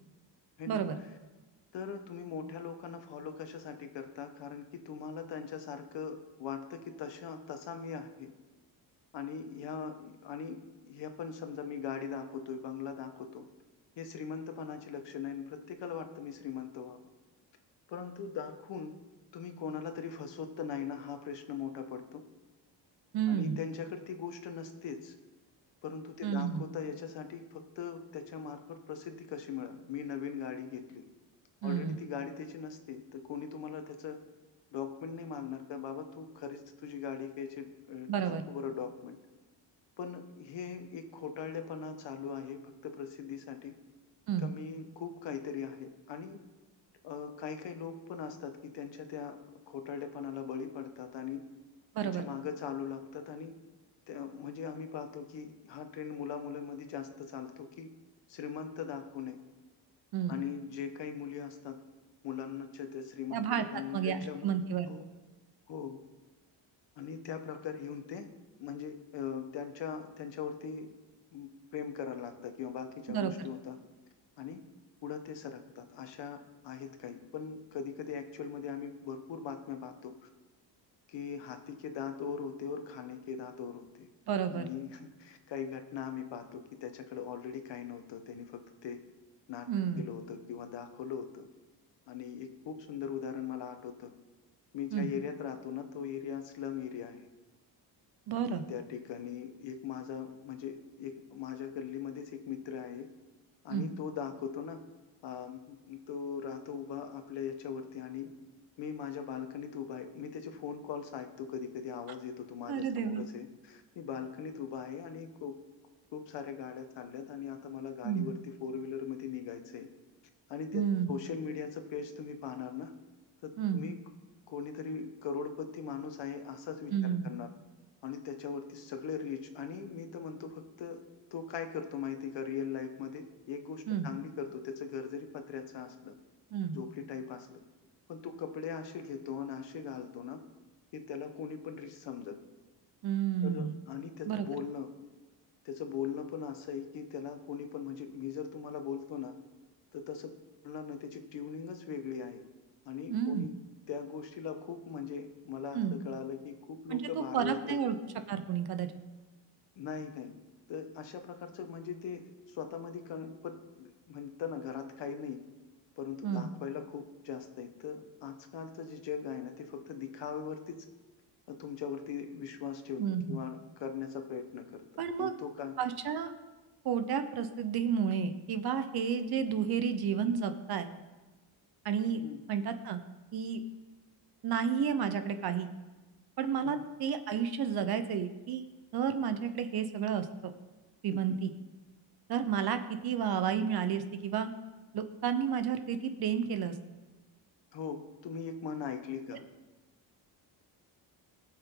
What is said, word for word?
आहे ना? बरोबर. तर तुम्ही मोठ्या लोकांना फॉलो कशासाठी करता? कारण की तुम्हाला त्यांच्यासारखं वाटतं, की तशा तसा मी आहे. आणि ह्या आणि हे पण समजा मी गाडी दाखवतोय, बंगला दाखवतो. हे श्रीमंतपणाची लक्षणं आहे आणि प्रत्येकाला वाटतं मी श्रीमंत व्हावं. परंतु दाखवून तुम्ही कोणाला तरी फसवत तर नाही ना, हा प्रश्न मोठा पडतो. आणि हं. त्यांच्याकडे ती गोष्ट नसतेच. परंतु ते हं, हं. दाखवता याच्यासाठी फक्त त्याच्यामार्फत प्रसिद्धी कशी मिळेल? मी नवीन गाडी घेतली. ऑलरेडी ती हं. गाडी त्याची नसते. तर कोणी तुम्हाला त्याचं डॉक्युमेंट नाही मागणार का? बाबा तू खरीच तुझी गाडी घ्यायची अ, बरोबर. दाखव बरं डॉक्युमेंट. पण हे एक खोटारडेपणा चालू आहे फक्त प्रसिद्धीसाठी. तर हं. मी खूप काहीतरी आहे आणि अ, काही-काही लोक पण असतात, की त्यांच्या त्या खोटारडेपणाला बळी पडतात आणि त्यांच्या बरोबर. मागे चालू लागतात आणि त्या म्हणजे आम्ही पाहतो, की हा ट्रेंड मुला-मुलींमध्ये जास्त चालतो, की श्रीमंत दाखवणे हं. आणि जे काही मुली असतात, मुलांच्या त्या त्या श्रीमंत भाळतात दाखवून मग या त्यांच्या श्रीमंतीवर. हो, हो. आणि त्याप्रकारे येऊन ते म्हणजे अ, त्यांच्या त्यांच्यावरती अ, प्रेम करायला लागतात किंवा बाकीच्या गोष्टी बरोबर. होतात आणि पुढे ते सरकतात. अशा आहेत काही. पण कधी-कधी ॲक्चुअलमध्ये आम्ही भरपूर बातम्या पाहतो, की हाथी के दात और होते और खाने के दात और होते. बरोबर. आणि काही घटना आम्ही पाहतो, की त्याच्याकडे ऑलरेडी काही नव्हतं. त्याने फक्त ते नाटक केलं हं. होतं किंवा दाखवलं होतं. आणि एक खूप सुंदर उदाहरण मला आठवतं. मी ज्या हं. एरियात राहतो ना, तो एरिया स्लम एरिया आहे. आणि बरं. त्या ठिकाणी एक माझा म्हणजे एक माझ्या गल्लीमध्येच एक मित्र आहे आणि हं. तो दाखवतो ना, अ, तो राहतो उभा आपल्या याच्यावरती आणि मी माझ्या बाल्कनीत उभा आहे. मी त्याचे फोन कॉल्स ऐकतो कधी-कधी आवाज येतो तो अरे देवा! माझ्यासमोरच आहे. मी बाल्कनीत उभा आहे आणि खूप खूप साऱ्या गाड्या चालल्यात आणि आता मला हं. गाडीवरती फोर व्हीलरमध्ये निघायचंय. आणि त्याचं हं. सोशल मीडियाचं पेज तुम्ही पाहणार ना, तर तुम्ही हं. कोणीतरी करोडपती माणूस आहे असाच विचार हं. करणार. आणि त्याच्यावरती सगळे रिच आणि मी तर म्हणतो फक्त तो काय करतो माहिती आहे का रिअल लाईफमध्ये? एक गोष्ट हं. चांगली करतो. त्याचं घर जरी पत्र्याचं असलं, हं. झोपडी टाइप असलं, पण तो कपडे असे घेतो आणि असे घालतो ना, की त्याला कोणी पण रिच समजल. तर हं. आणि त्याचं बरोबर. बोलणं, त्याचं बोलणं पण असं आहे, की त्याला कोणी पण म्हणजे मी जर तुम्हाला बोलतो ना, तर तसं बोलणार नाही. त्याची ट्युनिंगच वेगळी आहे आणि कोणी हं. त्या गोष्टीला खूप म्हणजे मला हं. असं कळालं, की खूप म्हणजे लोकं तो भाग फरक नाही लावतात. ओळखू शकणार कुणी कदाचित. नाही, नाही. तर अशा प्रकारचं म्हणजे ते स्वतःमध्ये कण पण म्हणतं ना, घरात काही नाही, परंतु हं. दाखवायला खूप जास्त आहे. तर आजकालचं जे जग आहे ना, ते फक्त दिखाव्यावरतीच अ, तुमच्यावरती विश्वास ठेवतं हं. किंवा करण्याचा प्रयत्न करतं पण आणि मग तो काय अशा खोट्या प्रसिद्धीमुळे किंवा हे जे दुहेरी जीवन जगतायत आणि हं, म्हणतात ना, की नाहीये माझ्याकडे काही, पण मला हं, ते आयुष्य जगायचंय, की जर माझ्याकडे हे सगळं असतं, हं, हं. श्रीमंती, तर मला किती वाहवाही मिळाली असती किंवा लोकांनी माझ्यावर किती प्रेम केलं असतं. हो, तुम्ही एक म्हण ऐकली का?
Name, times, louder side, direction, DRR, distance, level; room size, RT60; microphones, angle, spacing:
voice 1, 1.7-8.3 9.1-13.4 14.0-17.0 17.9-18.9 19.3-22.2 23.3-25.1 25.8-31.0 31.6-34.2 34.7-39.2 40.0-43.7 44.4-46.4 47.0-49.4 49.7-51.4 52.0-53.5 54.1-57.9 58.3-59.4 60.3-61.8 62.2-64.5 64.9-65.1 65.7-66.0 67.0-68.3 68.6-70.9 71.3-73.8 74.4-74.6 75.0-80.1 81.1-84.1 84.5-89.0 89.5-91.5 92.1-94.1 94.7-97.3 98.3-103.1 103.6-104.8 105.2-108.3 108.8-115.6 116.1-119.9 120.5-122.9 123.4-124.0 124.5-127.5 128.0-131.0 131.3-136.1 136.7-137.6 138.1-140.4 140.9-142.4 143.4-144.9 145.6-149.3 149.9-152.4 152.9-153.5 153.9-157.9 159.8-160.3 160.7-165.4 166.0-170.8 171.5-173.0 173.3-174.8 175.2-175.7 182.2-182.4 186.6-186.8 191.1-191.4 197.7-199.4, left 7 dB, 70° left, 7 dB, 1.4 m, -40 dB
voice 2, 23.1-23.6 26.2-26.6 31.6-32.0 38.1-38.4 44.3-44.5 51.9-52.3 60.1-60.3 63.3-63.6 63.9-64.2 64.4-64.9 73.1-73.3 84.3-84.7 89.7-90.0 94.9-95.1 98.3-98.6 103.7-103.9 112.7-113.2 118.0-118.3 120.7-121.1 123.6-123.9 126.9-127.3 133.9-134.1 136.5-136.8 143.0-143.7 144.3-144.5 153.1-153.4 155.7-156.0 156.9-158.0 158.3-158.9 166.2-166.5 173.0-173.4 175.0-175.3 175.8-176.3 176.8-180.9 181.8-182.2 182.5-183.0 183.3-183.6 184.4-185.7 186.4-188.6 188.9-190.5 191.0-191.5 192.3-194.5 194.9-196.7, right 8 dB, 55° right, 9 dB, 1.0 m, -31 dB
21.0 x 7.8 x 3.9 m, 1.2 s
cardioid pair, 170°, 45 cm